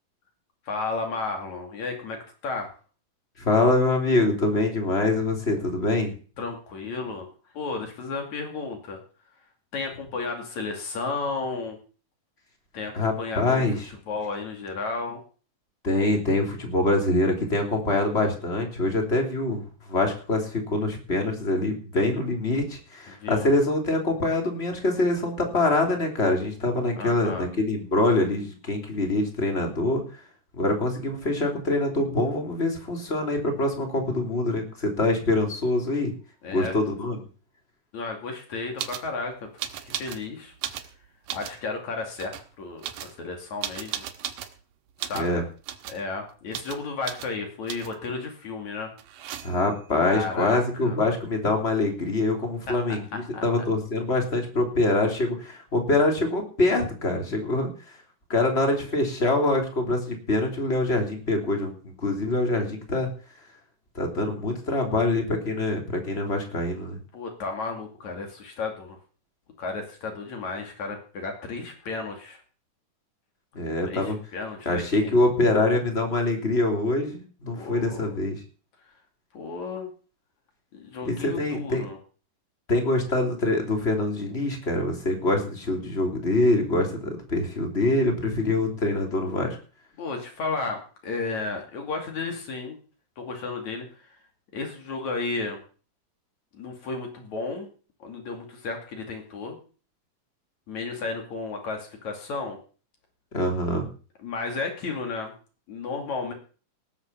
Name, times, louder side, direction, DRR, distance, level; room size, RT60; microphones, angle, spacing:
voice 1, 0.7-2.7 6.4-7.3 7.5-9.0 9.7-11.8 12.7-15.2 23.1-23.5 27.0-27.5 36.4-36.7 37.9-40.5 41.3-44.1 45.0-45.4 45.9-48.9 50.0-51.0 53.3-53.7 67.1-69.0 69.6-72.4 73.8-75.2 77.6-78.2 79.3-79.9 80.7-82.0 90.0-92.8 93.2-93.9 94.5-95.6 96.5-97.7 98.0-99.6 100.7-102.6 104.2-105.3 105.7-106.3, left 3 dB, 60° left, 3 dB, 3.8 m, -33 dB
voice 2, 3.4-6.1 12.9-13.8 15.8-19.6 19.9-30.0 30.6-36.1 36.5-37.2 45.1-45.4 49.4-58.0 58.3-63.1 63.9-67.0 73.5-74.2 74.6-78.4 81.0-81.8 82.7-89.6 103.3-103.9, left 2 dB, 20° left, 3 dB, 3.1 m, -24 dB
sound 1, 38.8-39.1 39.6-40.2 40.5-41.6 42.1-42.4 42.8-44.6 45.0-45.3 45.6-46.0 46.5-46.8 47.0-47.3 47.7-48.1 49.0-49.7 51.5-51.6 51.8-52.4, right 10 dB, 90° right, 2.8 m, -36 dB
18.5 x 7.3 x 6.9 m, 0.39 s
omnidirectional pair, 3.7 m